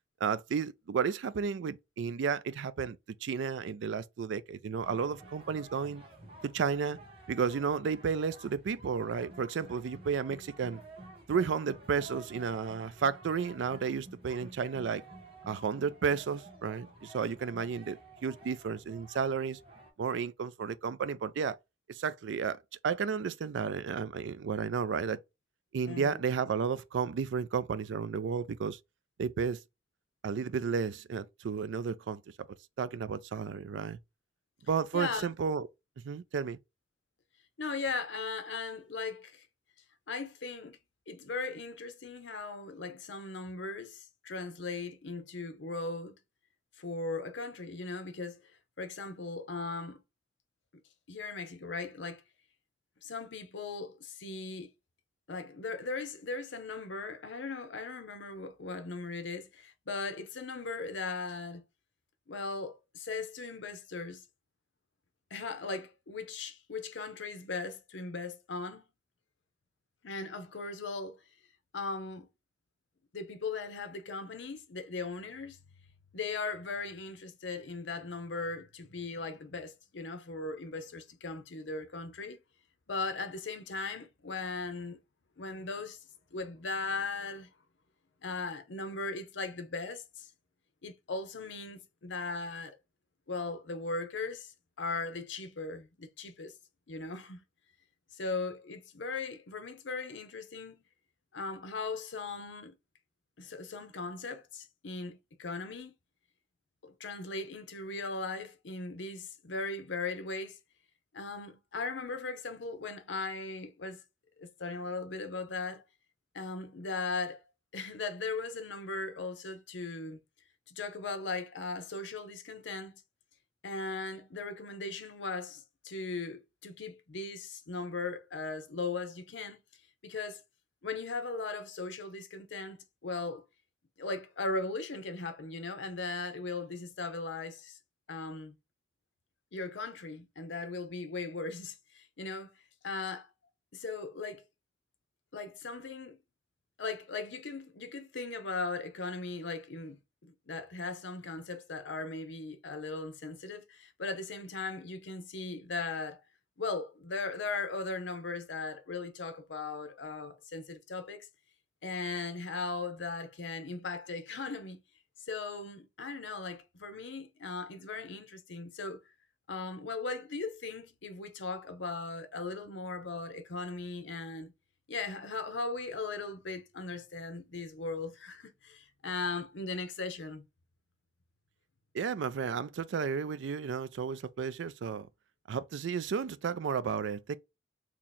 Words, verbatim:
Uh, this, what is happening with India, it happened to China in the last two decades. You know, a lot of companies going to China because, you know, they pay less to the people, right? For example, if you pay a Mexican three hundred pesos in a factory, now they used to pay in China like one hundred pesos, right? So you can imagine the huge difference in salaries, more incomes for the company. But yeah, exactly. Uh, ch- I can understand that. uh, Um, I- what I know, right? That India, they have a lot of com- different companies around the world because they pay a little bit less uh, to another countries about talking about salary, right? But for Yeah. example, mhm, tell me. No, yeah, uh, and like I think it's very interesting how like some numbers translate into growth for a country, you know, because for example, um here in Mexico, right? Like some people see like there there is there is a number, I don't know, I don't remember what, what number it is, but it's a number that well says to investors ha, like which which country is best to invest on. And of course, well, um the people that have the companies, the, the owners, they are very interested in that number to be like the best, you know, for investors to come to their country. But at the same time, when when those with that uh, number it's like the best, it also means that well the workers are the cheaper the cheapest, you know. So it's very, for me it's very interesting, um, how some so some concepts in economy translate into real life in these very varied ways. Um, I remember, for example, when I was studying a little bit about that, um, that that there was a number also to to talk about like uh, social discontent, and the recommendation was to to keep this number as low as you can, because when you have a lot of social discontent, well, like a revolution can happen, you know, and that will destabilize um, your country, and that will be way worse, you know. Uh, so like like something like like you can you could think about economy like in that has some concepts that are maybe a little insensitive, but at the same time you can see that well there there are other numbers that really talk about uh, sensitive topics and how that can impact the economy. So um, I don't know, like for me uh, it's very interesting. So um, well, what do you think if we talk about a little more about economy and yeah, how, how we a little bit understand this world um, in the next session? Yeah, my friend, I'm totally agree with you. You know, it's always a pleasure. So I hope to see you soon to talk more about it. Take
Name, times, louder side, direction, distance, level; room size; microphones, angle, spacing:
voice 1, 0.2-6.0 6.4-7.0 7.3-10.8 11.3-15.0 15.5-19.6 20.0-21.6 21.9-22.6 22.8-25.2 25.7-28.8 29.2-29.6 30.2-32.2 32.8-34.0 34.7-35.7 36.0-36.6 181.9-185.1 185.5-187.3, right 6 dB, 85° right, 0.4 m, -32 dB
sound 1, 4.8-19.9, right 2 dB, 30° right, 1.0 m, -52 dB
voice 2, 25.9-26.2 34.9-35.3 37.6-39.5 40.1-40.8 41.1-46.2 46.8-48.5 48.8-50.0 51.1-52.2 53.0-54.7 55.3-61.6 62.3-64.2 65.3-68.9 70.0-71.2 71.7-72.3 73.1-75.6 76.1-82.4 82.9-85.0 85.4-86.0 86.3-87.5 88.2-90.3 90.8-92.8 93.3-96.5 96.9-97.4 98.1-100.8 101.3-102.8 103.4-105.9 106.8-110.6 111.1-114.0 114.4-115.8 116.3-117.4 117.7-120.2 120.7-123.0 123.6-129.6 130.0-130.4 130.8-133.4 134.0-137.8 138.1-138.6 139.5-142.5 142.8-143.3 143.7-144.4 145.3-146.2 146.8-156.2 156.6-161.3 161.8-164.8 165.2-169.0 169.5-174.5 174.9-180.5, left 3 dB, 80° left, 0.7 m, -38 dB
2.9 x 2.8 x 4.0 m
head